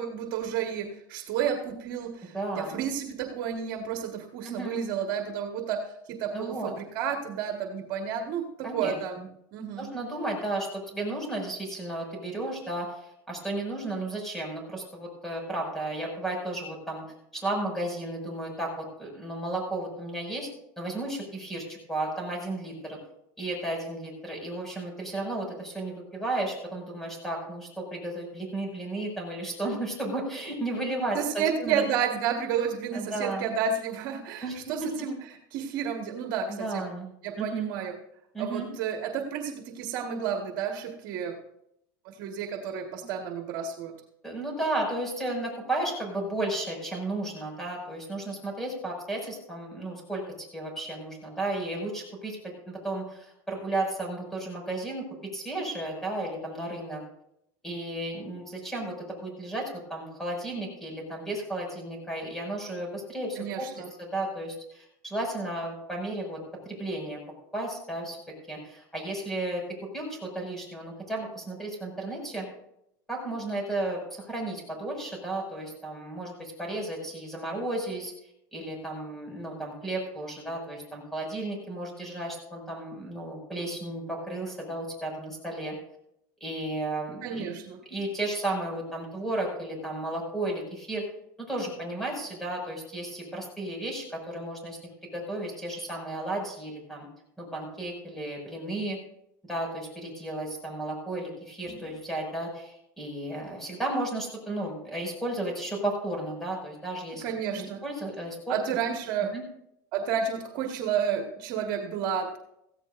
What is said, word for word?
как будто уже и что я купил. Да. Я, в принципе, такое не ем, просто это вкусно uh-huh. вылезало, да, и потом как будто какие-то ну, полуфабрикаты, вот. Да, там непонятно, ну, такое, да. Угу. Нужно думать, да, что тебе нужно, действительно, ты берешь, да, а что не нужно, ну зачем? Ну просто вот правда, я бывает тоже вот там шла в магазин и думаю, так вот, ну молоко вот у меня есть, но возьму еще кефирчику, а там один литр, и это один литр, и в общем ты все равно вот это все не выпиваешь, потом думаешь, так, ну что приготовить, блины, блины там или что, ну, чтобы не выливать. Соседке отдать, да, приготовить блины, да. Соседке отдать, либо что с этим кефиром делать? Ну да, кстати, да. Я понимаю. А вот это, в принципе, такие самые главные, да, ошибки от людей, которые постоянно выбрасывают. Ну да, то есть накупаешь как бы больше, чем нужно, да, то есть нужно смотреть по обстоятельствам, ну, сколько тебе вообще нужно, да, и лучше купить, потом прогуляться в тот же магазин, купить свежее, да, или там на рынок, и зачем вот это будет лежать вот там в холодильнике или там без холодильника, и оно же быстрее все портится, да, то есть желательно по мере вот потребления покупать, да, все-таки. А если ты купил чего-то лишнего, ну хотя бы посмотреть в интернете, как можно это сохранить подольше, да, то есть там, может быть, порезать и заморозить, или там, ну, там хлеб тоже, да, то есть там в холодильнике можешь держать, чтобы он там, ну, плесенью не покрылся, да, у тебя там на столе. И, Конечно. и, и те же самые вот там творог или там молоко или кефир, ну, тоже понимать, да, то есть есть и простые вещи, которые можно из них приготовить, те же самые оладьи или там, ну, панкейк или блины, да, то есть переделать там молоко или кефир, то есть взять, да, и всегда можно что-то, ну, использовать еще повторно, да, то есть даже если Конечно. Использовать, использовать. А ты раньше, mm-hmm. а ты раньше вот какой чело- человек была?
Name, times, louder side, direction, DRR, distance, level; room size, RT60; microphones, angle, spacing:
voice 1, 0.0-9.1 9.5-9.9 31.1-35.2 35.5-36.8 37.2-37.9 38.4-41.3 42.0-43.9 63.4-63.9 87.2-87.8 107.2-107.8 108.5-109.3 109.9-112.4, right 7 dB, 60° right, 3 dB, 1.7 m, -31 dB
voice 2, 2.3-2.8 4.4-4.8 6.3-6.7 8.6-9.3 9.8-17.0 17.3-20.5 20.8-23.0 23.4-31.8 32.9-33.5 34.4-34.9 36.5-37.1 37.4-37.7 38.3-38.7 44.2-50.2 50.5-52.4 52.7-57.0 57.6-66.4 66.6-67.2 67.5-68.2 68.5-69.6 69.9-72.5 73.1-78.1 78.5-85.7 86.4-87.5 87.9-91.0 91.5-94.8 95.1-97.1 97.4-99.0 99.4-107.3 107.6-108.8 109.3-109.4, right 2 dB, 5° left, 0 dB, 6.1 m, -33 dB
17.0 x 15.0 x 2.6 m, 0.78 s
supercardioid pair, 120°, 11 cm